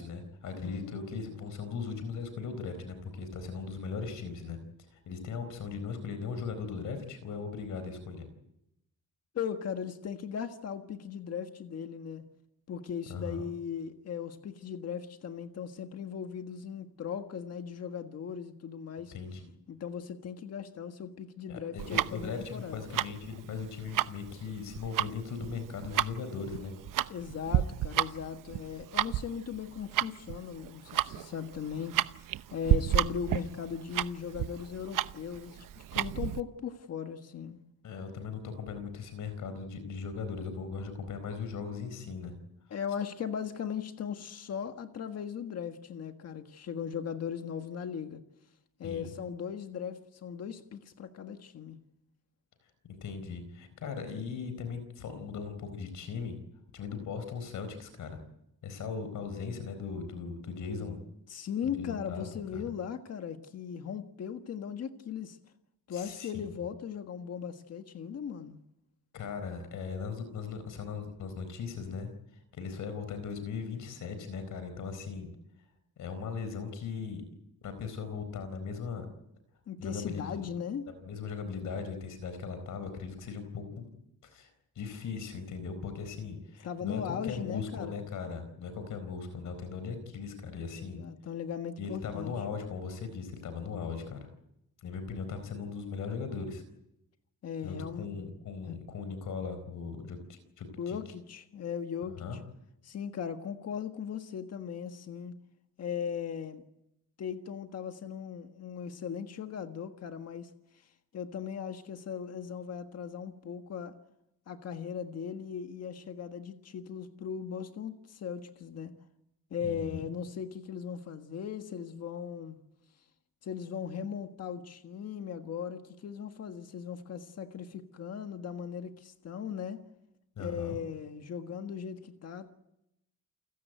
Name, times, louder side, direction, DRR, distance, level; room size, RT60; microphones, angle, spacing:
voice 1, 0.0-4.6 4.9-8.3 13.1-13.4 19.1-19.5 21.5-21.8 22.1-26.7 37.8-42.3 48.8-49.1 52.8-56.3 56.7-58.2 58.6-61.0 61.6-62.2 62.5-62.6 65.9-66.4 69.1-75.3 76.0-77.2 77.6-79.1 79.8-80.5 81.0-83.8 84.2-84.5 84.8-91.0 91.8-94.3 94.8-96.6 97.6-101.0 102.2-102.4 119.6-120.1 130.4-130.8, left 5 dB, 70° left, 9 dB, 4.4 m, -38 dB
voice 2, 0.5-1.0 9.3-12.2 12.7-19.1 19.7-22.9 27.1-32.0 32.5-37.6 42.7-48.2 48.8-51.8 61.3-65.4 65.9-68.6 79.7-80.8 86.6-88.1 90.8-92.4 97.4-98.1 98.6-98.8 100.8-102.4 102.8-105.3 105.8-106.6 107.2-110.5 111.1-114.0 114.5-118.9 119.5-122.6 123.4-129.8 130.4-132.6, left 7 dB, 50° left, 7 dB, 1.6 m, -38 dB
Tick-tock, 21.8-36.4, right 12 dB, 90° right, 0.9 m, -32 dB
29.0 x 16.0 x 9.3 m, 0.85 s
wide cardioid pair, 165°, 31 cm